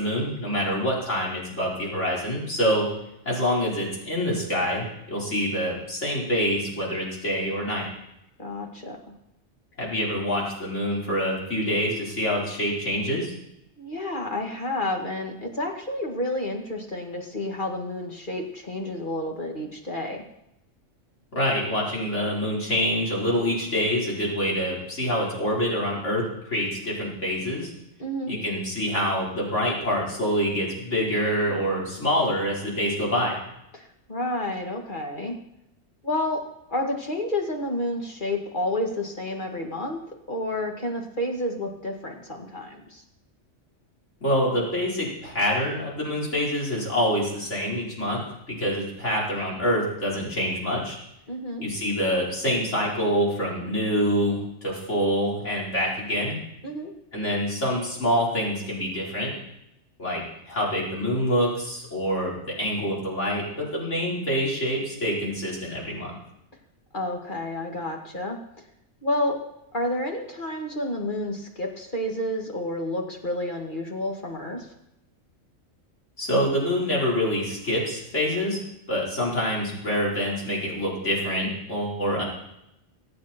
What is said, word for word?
moon, no matter what time it's above the horizon. So, as long as it's in the sky, you'll see the same phase whether it's day or night. Gotcha. Have you ever watched the moon for a few days to see how its shape changes? Yeah, I have, and it's actually really interesting to see how the moon's shape changes a little bit each day. Right, watching the moon change a little each day is a good way to see how its orbit around Earth creates different phases. Hmm. You can see how the bright part slowly gets bigger or smaller as the days go by. Right, okay. Well, are the changes in the moon's shape always the same every month, or can the phases look different sometimes? Well, the basic pattern of the moon's phases is always the same each month because its path around Earth doesn't change much. Mm-hmm. You see the same cycle from new to full and back again. Mm-hmm. And then some small things can be different, like how big the moon looks or the angle of the light, but the main phase shapes stay consistent every month. Okay, I gotcha. Well, are there any times when the moon skips phases or looks really unusual from Earth? So the moon never really skips phases, but sometimes rare events make it look different or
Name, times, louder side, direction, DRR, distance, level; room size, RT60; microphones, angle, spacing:
voice 1, 0.0-2.9 3.2-7.9 9.8-13.3 21.3-27.7 28.3-33.4 44.2-48.2 48.5-51.0 51.6-56.4 57.1-59.3 60.0-62.3 62.6-66.2 76.2-78.6 78.9-82.2, equal, 75° left, -5 dB, 5.0 m, -26 dB
voice 2, 8.4-9.0 13.8-20.2 28.0-28.4 33.7-33.8 34.1-35.4 36.0-36.4 36.7-40.0 40.3-43.0 51.3-51.6 56.6-56.9 66.9-68.4 69.0-69.4 69.7-74.7, left 1 dB, 45° left, 1 dB, 2.3 m, -30 dB
24.5 x 8.8 x 4.5 m, 0.83 s
omnidirectional pair, 1.2 m